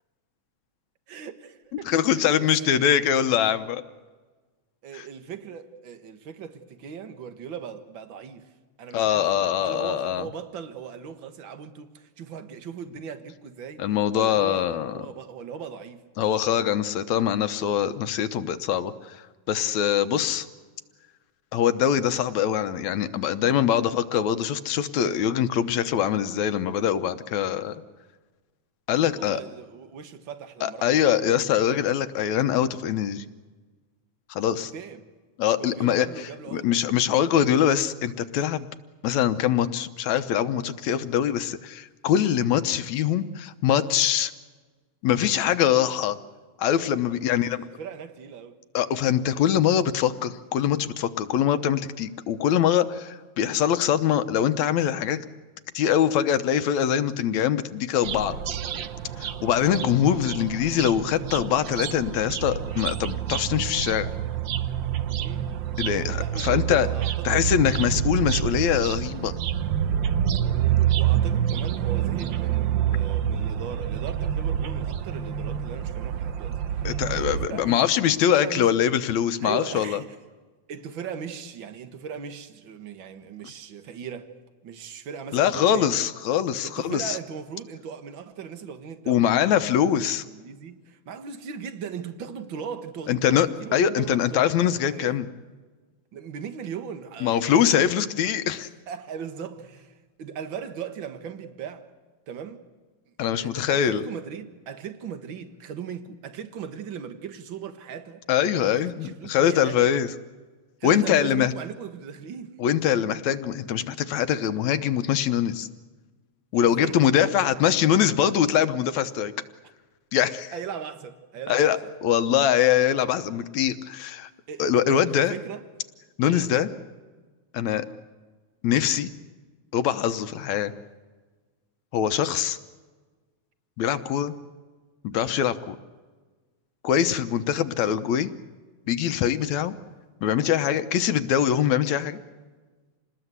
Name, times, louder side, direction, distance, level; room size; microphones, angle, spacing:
voice 1, 1.1-2.7 4.8-8.5 8.8-13.9 14.1-16.0 29.1-31.0 34.4-35.1 35.6-36.8 45.7-45.9 47.1-48.6 65.1-65.5 66.2-67.7 70.5-77.8 78.4-78.7 79.4-80.2 80.7-84.3 84.6-86.0 86.6-95.2 96.1-97.9 98.5-101.9 102.3-102.6 103.4-108.2 108.6-109.9 110.8-112.6 112.9-113.1 116.6-117.4 120.5-121.9 124.5-125.6 126.2-126.5, right 7 dB, 50° right, 1.9 m, -38 dB
voice 2, 1.8-3.8 4.9-5.1 8.9-10.3 13.8-14.9 16.2-19.2 19.5-20.5 21.5-27.8 28.9-29.4 30.6-33.2 34.3-34.7 35.4-36.1 36.5-38.7 39.0-44.3 45.0-46.2 46.6-47.6 48.7-55.2 55.7-58.4 59.2-64.1 65.8-66.9 67.3-69.3 76.9-80.0 85.3-87.2 89.1-90.2 93.1-93.5 93.7-95.3 97.2-98.7 103.2-104.0 108.3-110.1 110.8-111.5 112.6-115.7 116.5-119.3 120.1-120.5 121.5-124.3 124.6-125.3 126.2-126.7 127.5-127.9 128.6-129.1 129.7-130.7 131.9-132.6 133.8-134.3 135.0-135.8 136.8-138.3 138.9-139.7 140.2-142.2, left 10 dB, 75° left, 2.2 m, -23 dB
sound 1, 58.0-77.5, right 10 dB, 75° right, 1.0 m, -27 dB
28.0 x 20.0 x 8.1 m
omnidirectional pair, 3.4 m